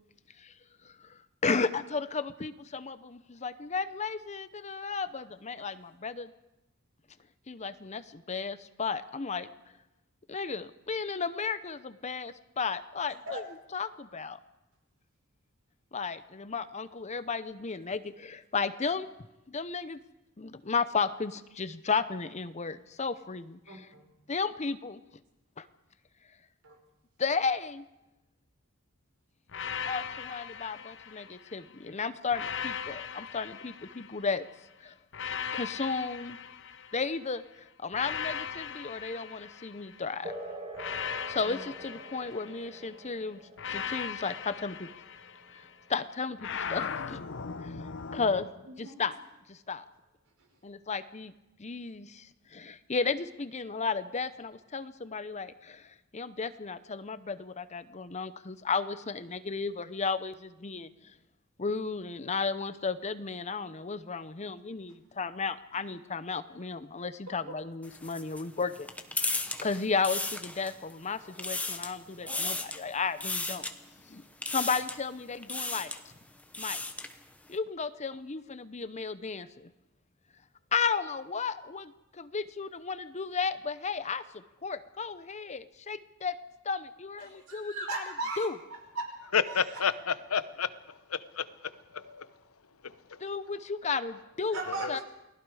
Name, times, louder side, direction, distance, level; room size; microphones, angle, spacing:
voice 1, 0.8-6.3 7.5-9.5 10.3-13.4 13.7-14.4 15.9-19.1 19.5-20.0 20.4-23.9 24.3-25.0 25.6-25.7 27.2-27.8 29.9-34.4 34.8-34.9 35.5-36.4 36.9-37.4 37.8-40.4 41.3-43.4 43.7-44.9 45.9-47.2 47.6-49.1 49.5-49.8 50.6-51.3 51.6-60.9 61.6-68.9 69.2-73.6 74.1-75.9 76.6-76.8 77.5-79.7 80.7-86.4 86.6-88.0 88.4-88.5 93.2-94.6 94.9-95.0, left 5 dB, 35° left, 0.7 m, -34 dB
voice 2, 23.7-24.1 26.6-26.8 41.4-41.6 48.8-49.0 65.8-65.9 72.2-72.6 87.2-89.1 89.4-89.8 94.5-95.0, right 2 dB, 70° right, 5.0 m, -38 dB
sound 1, 29.5-31.7 32.3-34.5 35.1-37.3 37.9-40.1 40.7-42.9 43.6-45.7 46.4-48.4, left 7 dB, 60° left, 0.8 m, -39 dB
sound 2, 40.2-48.3, right 1 dB, 30° right, 1.5 m, -47 dB
sound 3, 67.8-70.9 71.2-72.0 72.3-72.8 73.2-73.7 74.4-75.0 75.4-76.0 76.4-77.2, left 2 dB, 5° left, 1.0 m, -35 dB
voice 3, 89.3-90.7 91.1-91.4 91.9-92.3, left 6 dB, 90° left, 0.9 m, -29 dB
29.0 x 19.5 x 4.9 m
head